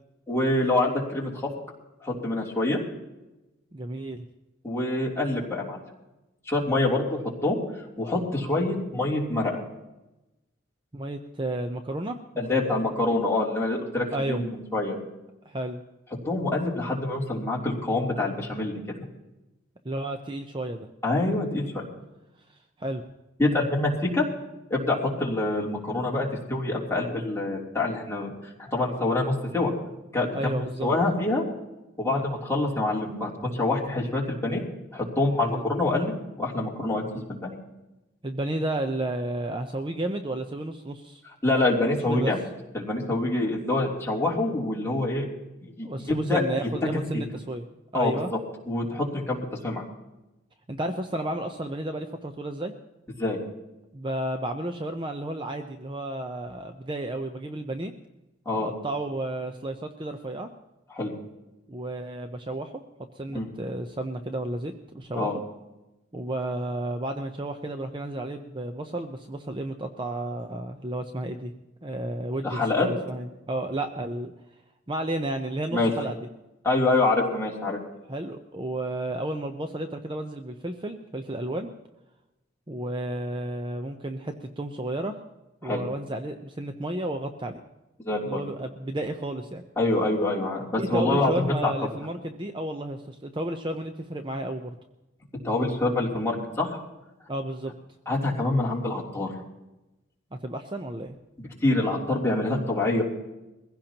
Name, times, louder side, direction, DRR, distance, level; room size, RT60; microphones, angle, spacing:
voice 1, 0.3-1.5 2.0-2.8 4.6-5.8 6.5-7.6 8.0-9.6 12.4-15.0 16.2-18.9 21.0-21.8 23.4-24.2 24.7-29.7 30.1-31.4 32.0-34.6 34.9-37.5 41.4-42.4 42.7-45.2 45.8-46.4 47.1-47.2 47.9-48.4 48.7-49.8 53.2-53.4 58.4-58.7 60.9-61.1 63.3-63.5 65.1-65.3 72.4-72.9 75.7-75.9 76.6-77.8 85.6-85.8 88.0-88.4 89.8-91.7 95.4-96.8 98.1-99.3 101.6-103.0, left 2 dB, 15° left, -3 dB, 3.1 m, -26 dB
voice 2, 3.7-4.2 10.9-12.2 12.5-12.8 14.1-14.4 15.4-15.8 19.8-20.9 22.5-23.0 30.3-30.9 32.1-32.2 35.5-35.6 38.2-41.2 42.1-42.3 45.8-47.6 47.9-48.3 50.7-52.7 53.9-57.9 58.6-60.5 61.7-62.8 63.2-65.3 66.1-71.5 71.8-74.3 74.9-76.1 78.1-81.7 82.7-85.2 85.6-87.6 88.1-89.6 90.8-94.8 97.3-97.7 100.4-101.2, right 1 dB, 25° right, 6 dB, 0.7 m, -32 dB
22.0 x 16.0 x 2.9 m, 0.99 s
head